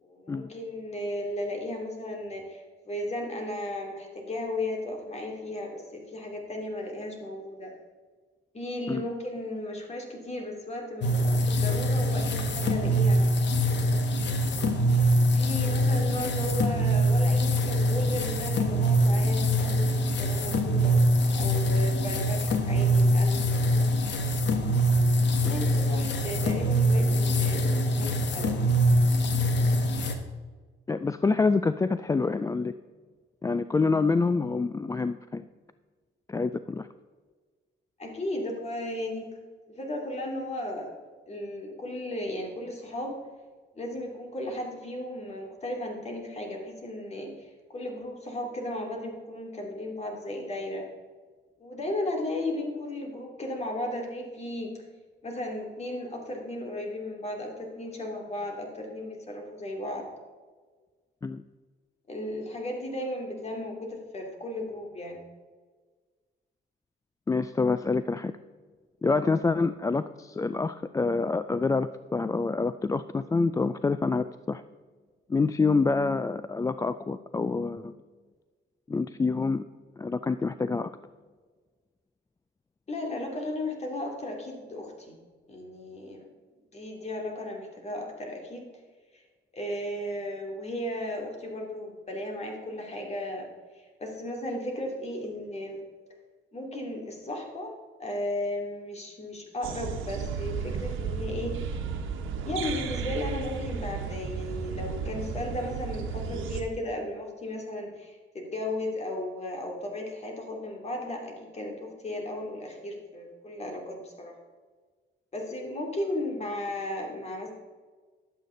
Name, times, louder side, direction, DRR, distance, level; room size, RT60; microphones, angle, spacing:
voice 1, 0.0-7.7 8.5-13.2 15.3-19.8 20.2-21.0 21.4-24.2 25.4-28.5 38.0-39.3 39.7-40.9 41.3-43.2 43.7-50.9 51.6-54.7 55.2-60.1 62.1-65.3 82.9-85.2 85.5-86.3 86.7-88.7 89.5-93.5 93.7-95.8 96.5-97.7 98.0-101.8 102.4-114.4 115.3-117.5, left 1 dB, 35° left, 1 dB, 2.8 m, -35 dB
sound 1, 11.0-30.1, equal, 60° left, 1.4 m, -24 dB
voice 2, 30.9-32.7 33.4-35.4 36.3-36.9 61.2-61.4 67.3-68.3 69.0-74.6 75.3-77.9 78.9-79.6 80.0-80.9, left 4 dB, 15° left, 12 dB, 0.3 m, -27 dB
sound 2, 99.6-106.6, right 5 dB, 85° right, 1.2 m, -34 dB
11.0 x 8.2 x 3.9 m, 1.4 s
cardioid pair, 90°, 20 cm